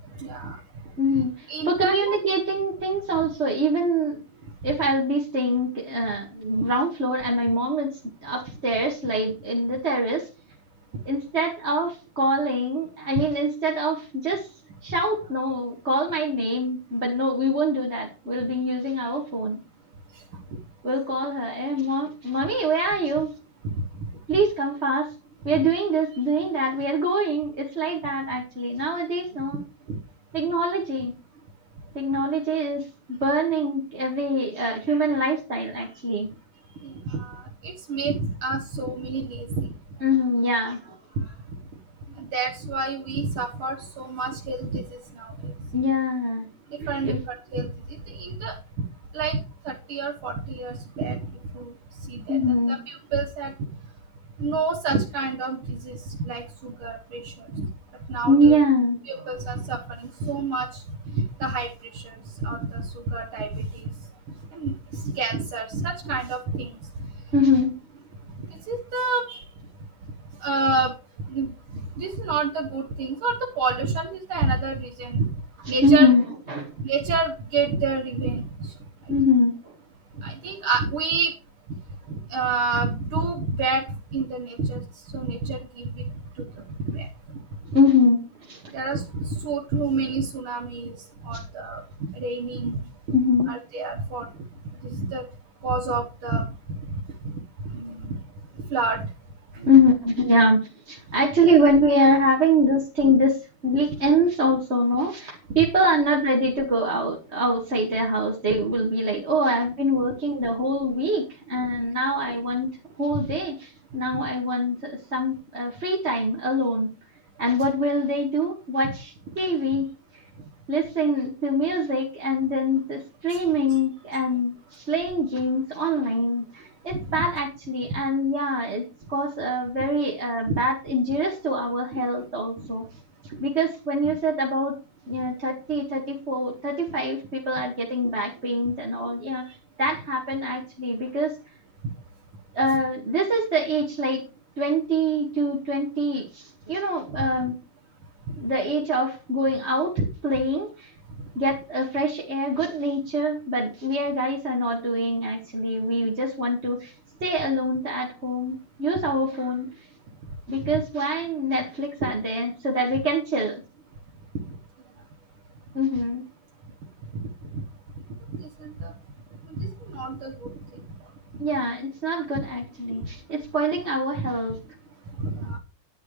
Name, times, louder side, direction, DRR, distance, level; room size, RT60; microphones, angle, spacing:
voice 1, 0.2-0.6 1.5-2.2 23.6-23.8 29.9-30.0 36.8-39.7 42.2-44.8 45.2-45.5 46.9-47.7 48.1-48.5 49.1-49.4 49.7-51.2 51.5-51.7 52.1-53.5 54.4-57.7 58.1-58.5 59.0-60.8 61.1-61.7 61.9-62.1 62.4-63.9 64.6-66.7 68.7-69.4 70.4-70.9 71.3-71.5 72.0-75.3 75.7-76.1 76.8-78.7 80.2-81.3 82.1-83.8 84.1-84.8 85.1-86.0 86.9-87.1 88.7-90.9 91.2-91.8 92.2-92.8 93.5-94.3 94.8-95.2 95.6-96.5 97.7-98.2 98.7-99.1 99.6-99.7 114.1-114.2 123.7-123.8 126.9-127.2 130.5-130.6 150.0-150.1 168.6-168.9 169.6-170.5 174.1-174.2 175.2-175.6, right 3 dB, 80° right, 0 dB, 2.3 m, -28 dB
voice 2, 1.0-4.2 4.6-7.9 8.2-10.3 11.1-14.5 14.8-19.6 20.8-23.3 24.3-25.1 25.4-29.6 30.3-31.1 31.9-36.3 40.0-41.0 45.7-46.5 46.8-47.2 52.3-52.8 58.3-59.0 67.3-67.8 75.8-76.7 79.1-79.7 87.7-88.6 91.3-91.4 93.1-93.5 99.6-103.4 103.6-112.7 113.0-116.9 117.4-119.9 120.1-120.2 120.7-132.8 133.4-134.8 135.1-139.4 139.8-141.3 142.5-144.2 144.6-147.5 148.4-150.9 151.4-156.9 157.2-159.7 160.5-163.6 165.7-166.2 171.4-174.6, equal, 30° right, -2 dB, 2.2 m, -24 dB
11.0 x 10.5 x 3.3 m, 0.31 s
omnidirectional pair, 2.3 m